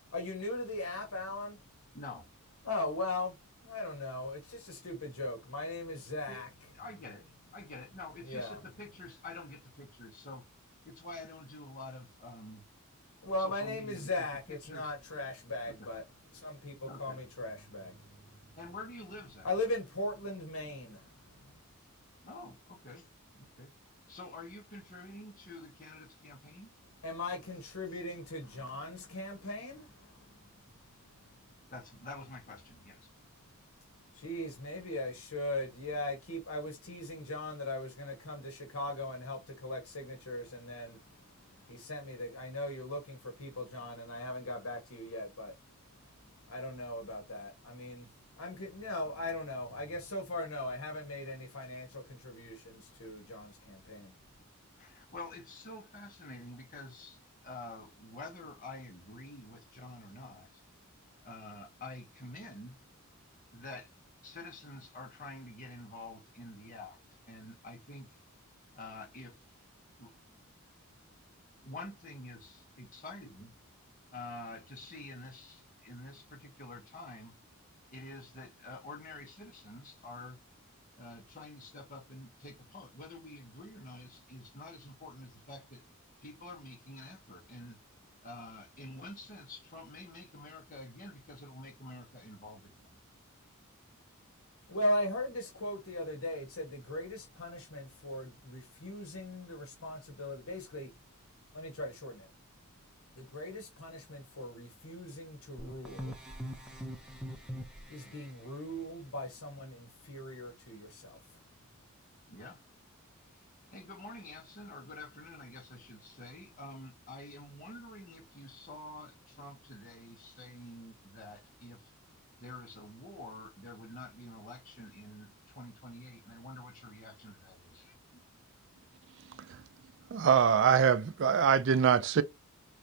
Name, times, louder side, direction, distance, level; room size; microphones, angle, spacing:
voice 1, 0.1-1.6 2.6-3.4 3.6-6.5 8.3-8.6 13.2-16.0 16.3-18.3 19.4-21.1 27.0-30.5 34.1-41.0 41.7-45.5 46.5-48.1 48.3-54.1 94.7-100.9 101.5-102.3 103.1-106.1 107.9-111.2, left 1 dB, 80° left, 1.6 m, -39 dB
voice 2, 1.9-2.3 6.3-6.4 6.7-7.3 7.5-10.4 10.8-12.7 13.4-14.9 15.7-15.9 16.9-17.2 18.6-19.5 22.2-23.1 23.3-23.7 24.1-26.7 31.7-33.1 54.8-60.6 61.2-62.8 63.5-63.9 64.2-67.0 67.3-68.2 68.7-69.4 70.0-70.1 71.6-73.5 74.1-77.3 77.9-80.4 81.0-85.8 86.2-87.8 88.2-93.0 112.3-112.6 113.7-121.9 122.4-128.2, left 2 dB, 35° left, 1.9 m, -48 dB
sound 1, 105.6-108.3, equal, 5° right, 0.8 m, -42 dB
voice 3, 130.1-132.2, right 7 dB, 55° right, 0.4 m, -24 dB
4.9 x 3.2 x 2.8 m
head